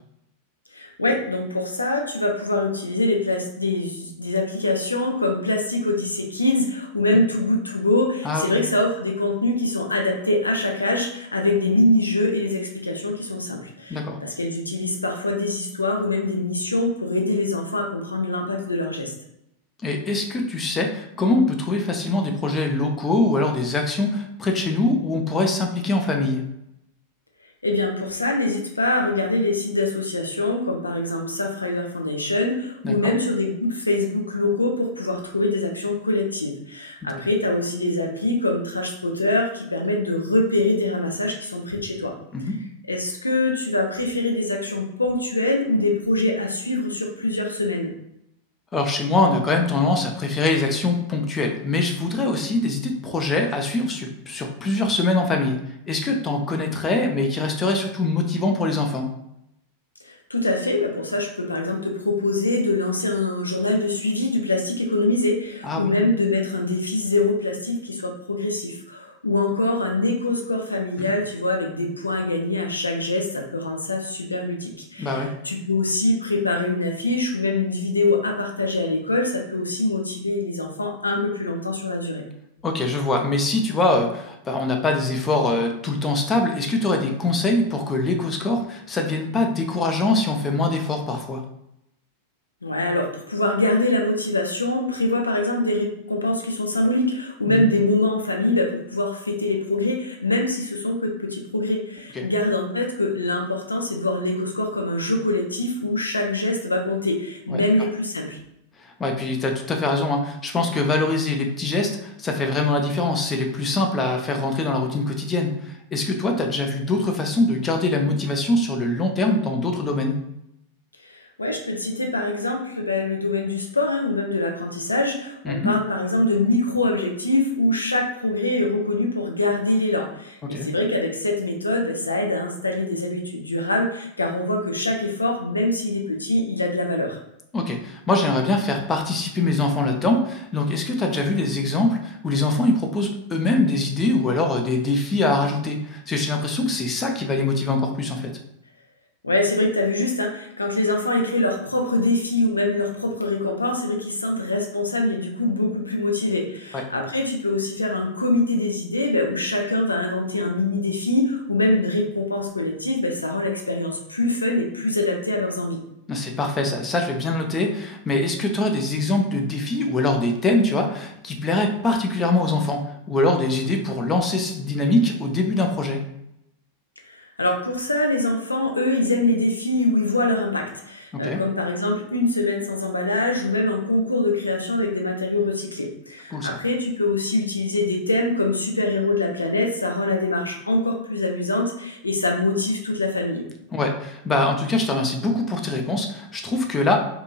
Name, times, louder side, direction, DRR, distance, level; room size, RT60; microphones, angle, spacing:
voice 1, 0.7-19.1 27.6-42.1 42.9-47.9 60.0-82.2 92.6-108.4 121.0-137.2 149.2-165.8 177.1-193.4, left 2 dB, 80° left, 2 dB, 0.4 m, -23 dB
voice 2, 19.8-26.4 32.8-33.2 37.0-37.1 42.3-42.6 48.7-55.6 55.9-59.1 65.6-65.9 71.0-71.1 75.0-75.3 82.6-91.4 97.5-97.7 102.1-102.3 107.5-107.9 108.8-120.2 125.4-125.7 130.4-130.7 137.5-148.3 156.7-156.8 166.1-176.0 181.1-181.4 186.3-186.6 193.7-197.0, left 2 dB, 20° left, 3 dB, 0.5 m, -23 dB
2.7 x 2.6 x 2.4 m, 0.80 s
figure-of-eight pair, 90°, 0 cm